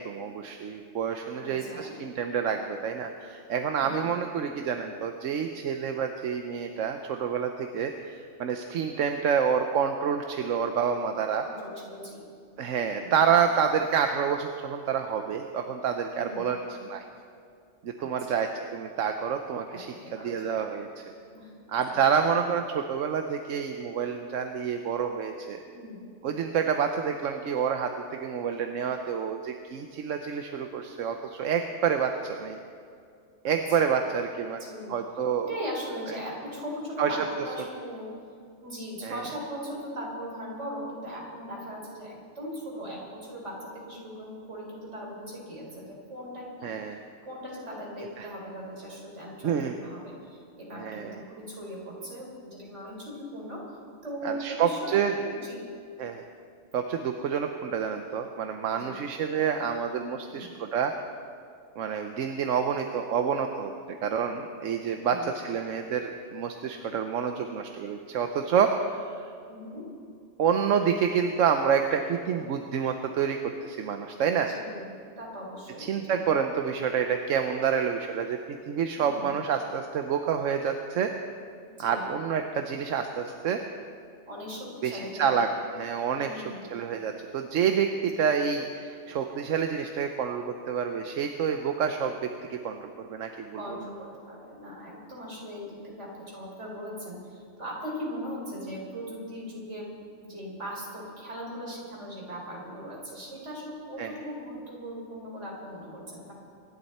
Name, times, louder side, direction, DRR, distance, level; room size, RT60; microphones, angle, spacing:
voice 1, 0.0-11.4 12.6-17.0 17.8-21.1 21.7-25.6 26.2-32.6 33.4-34.6 34.9-35.5 37.0-37.2 39.0-39.2 46.6-47.0 48.2-48.3 49.4-49.7 50.8-51.2 54.2-55.1 56.0-56.2 56.7-60.9 61.8-69.3 70.4-74.5 75.8-81.1 81.8-83.6 84.8-85.5 85.7-86.4 86.7-93.6 104.0-104.1, right 7 dB, 85° right, 5 dB, 1.1 m, -28 dB
voice 2, 1.4-1.9 3.6-4.0 11.4-12.3 13.0-13.2 16.0-16.5 18.0-18.1 18.3-18.5 19.7-20.5 21.3-21.5 21.9-22.0 25.6-26.0 33.4-34.1 34.6-35.0 35.4-38.1 38.6-46.7 47.2-53.6 54.0-55.7 58.7-59.0 60.3-60.5 65.0-65.3 69.5-69.8 74.5-76.2 78.9-79.3 81.7-82.1 84.3-85.4 86.2-86.7 93.5-99.9 100.2-106.3, equal, 70° right, -2 dB, 4.0 m, -39 dB
25.0 x 11.0 x 4.3 m, 2.3 s
omnidirectional pair, 1.3 m